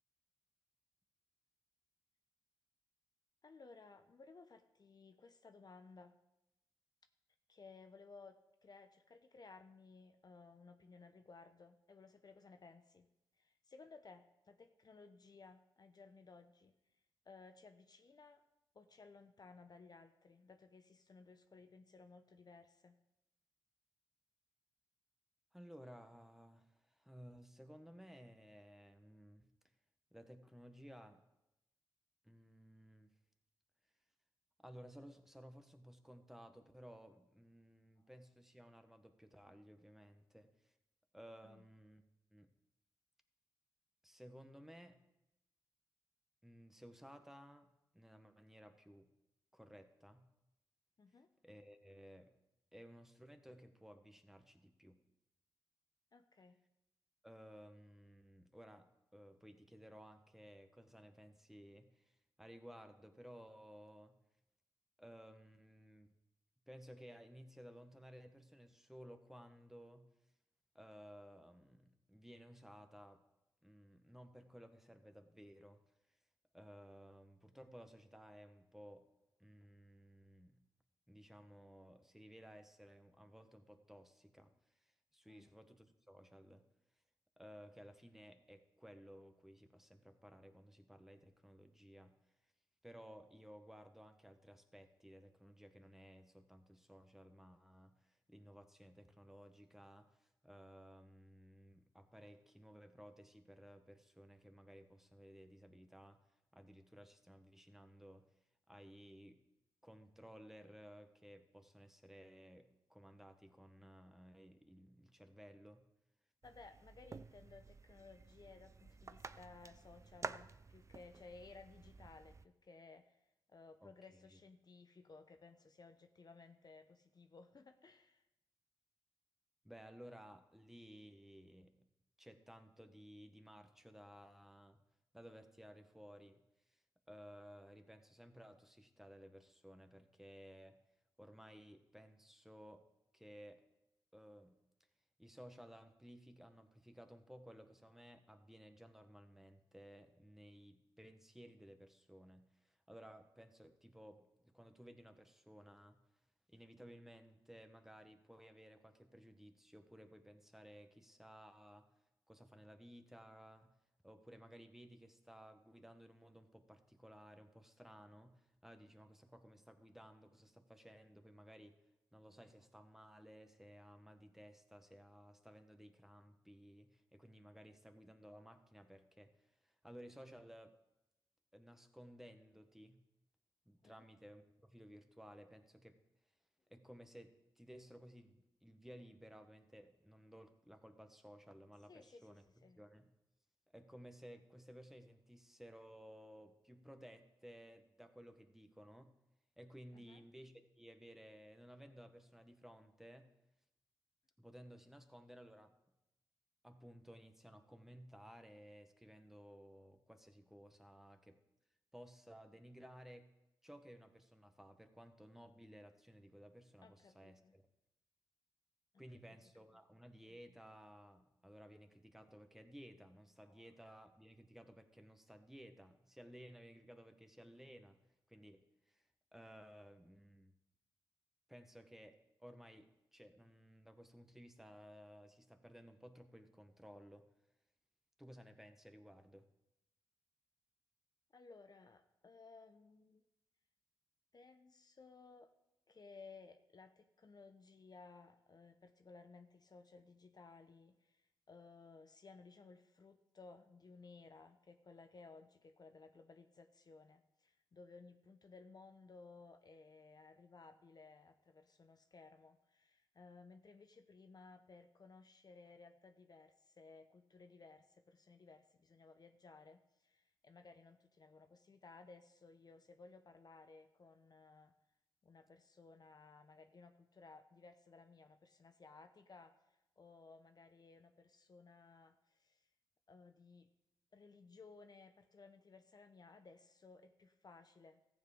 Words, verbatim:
Allora, volevo farti questa domanda, che volevo crea- cercare di crearmi eh, un'opinione al riguardo e volevo sapere cosa ne pensi. Secondo te, la tecnologia ai giorni d'oggi eh, ci avvicina o ci allontana dagli altri, dato che esistono due scuole di pensiero molto diverse? Allora, eh, secondo me, mm, la tecnologia, mm, allora sarò, sarò forse un po' scontato, però mm, penso sia un'arma a doppio taglio, ovviamente. Mm, Ehm, secondo me, mm, se usata nella maniera più corretta, mhm. è, è uno strumento che può avvicinarci di più. Ok, Ehm, ora, eh, poi ti chiederò anche cosa ne pensi a riguardo, però ehm, penso che inizi ad allontanare le persone solo quando ehm, viene usata mm, non per quello che serve davvero. Ehm, purtroppo la società è un po', mm, diciamo, si rivela essere un- a volte un po' tossica, sui- mm, soprattutto sui social, eh, che alla fine è quello cui si va sempre a parare quando si parla di tecnologia. Però io guardo anche altri aspetti della tecnologia che non è soltanto il social, ma l'innovazione tecnologica, ehm, apparecchi, nuove protesi per persone che magari possono avere delle disabilità. Addirittura ci stiamo avvicinando ai controller che possono essere comandati con eh, il il cervello. vabbè, magari intendo tecnologie dal punto di vista social, più che, cioè era digitale, più che eh, Ok. progresso scientifico, che penso sia oggettivamente positivo. Beh, allora lì c'è tanto di, di marcio da, da dover tirare fuori. Eh, ripenso sempre alla tossicità delle persone perché ormai penso che eh, i social amplific- hanno amplificato un po' quello che secondo me avviene già normalmente nei pensieri delle persone. Allora, penso tipo quando tu vedi una persona inevitabilmente magari puoi avere qualche pregiudizio, oppure puoi pensare chissà cosa fa nella vita, oppure magari vedi che sta guidando in un modo un po' particolare, un po' strano, allora dici ma questa qua come sta guidando, cosa sta facendo, poi magari non lo sai se sta male, se ha mal di testa, se ha- sta avendo dei crampi e quindi magari sta guidando la macchina perché allora i social eh, nascondendoti Mm. tramite un profilo virtuale, penso che è come se ti dessero così il via libera, ovviamente non do la colpa al social, ma alla Sì, sì, sì, persona in sì, sì. questione. È come se queste persone si sentissero più protette da quello che dicono e quindi Mhm. invece di avere, non avendo la persona di fronte, potendosi nascondere, allora appunto iniziano a commentare scrivendo qualsiasi cosa che possa denigrare ciò che una persona fa, per quanto nobile l'azione di quella persona Ho possa capito, essere. ho Quindi capito, ho penso una, capito. una dieta, allora viene criticato perché è a dieta, non sta a dieta, viene criticato perché non sta a dieta, si allena, viene criticato perché si allena. Quindi ehm, penso che ormai cioè, non- da questo punto di vista eh, si sta perdendo un po' troppo il controllo. Tu cosa ne pensi a riguardo? Allora, ehm, penso che la tecnologia, eh, particolarmente i social digitali, eh, siano, diciamo, il frutto di un'era che è quella che è oggi, che è quella della globalizzazione, dove ogni punto del mondo è arrivabile attraverso uno schermo. Eh, mentre invece prima per conoscere realtà diverse, culture diverse, persone diverse bisognava viaggiare e magari non tutti ne avevano possibilità. Adesso io se voglio parlare con eh, una persona magari di una cultura diversa dalla mia, una persona asiatica o magari una persona eh, di religione particolarmente diversa dalla mia, adesso è più facile.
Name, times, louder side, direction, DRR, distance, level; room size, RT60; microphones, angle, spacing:
voice 1, 3.4-6.2 7.5-13.1 13.3-16.7 17.2-18.4 18.7-23.0 38.0-38.1 41.4-41.6 51.0-51.3 56.1-56.6 85.3-85.5 116.4-128.3 183.8-184.0 191.9-192.8 199.9-200.3 216.8-217.5 218.9-219.0 219.3-219.4 223.5-223.7 241.3-243.2 244.3-245.5 245.9-274.7 275.2-282.7 283.1-283.7 284.1-288.0, left 4 dB, 50° left, 8 dB, 0.8 m, -59 dB
voice 2, 25.5-29.5 30.1-31.2 32.2-33.1 34.6-40.7 41.1-42.0 42.3-42.5 44.0-45.0 46.4-49.1 49.5-50.3 51.4-52.3 52.7-55.0 57.2-64.2 65.0-66.1 66.7-70.1 70.7-73.2 73.6-75.8 76.5-79.1 79.4-80.6 81.1-86.6 87.4-92.2 92.8-106.2 106.5-108.3 108.7-109.4 109.8-115.8 123.8-124.4 129.6-131.7 132.2-134.8 135.1-140.8 141.2-142.9 143.1-143.6 144.1-144.6 145.2-156.0 156.5-161.9 162.3-163.7 164.0-171.8 172.1-180.8 181.5-183.0 183.6-186.0 186.7-193.1 193.7-199.1 199.6-203.3 204.4-205.7 206.6-211.4 211.9-213.3 213.6-217.6 219.0-228.0 228.3-230.5 231.5-237.3 238.2-239.5, equal, 5° right, 7 dB, 1.3 m, -58 dB
sound 1, 116.4-122.5, right 4 dB, 35° right, 0.5 m, -52 dB
14.0 x 7.4 x 5.0 m, 0.90 s
cardioid pair, 55°, 9 cm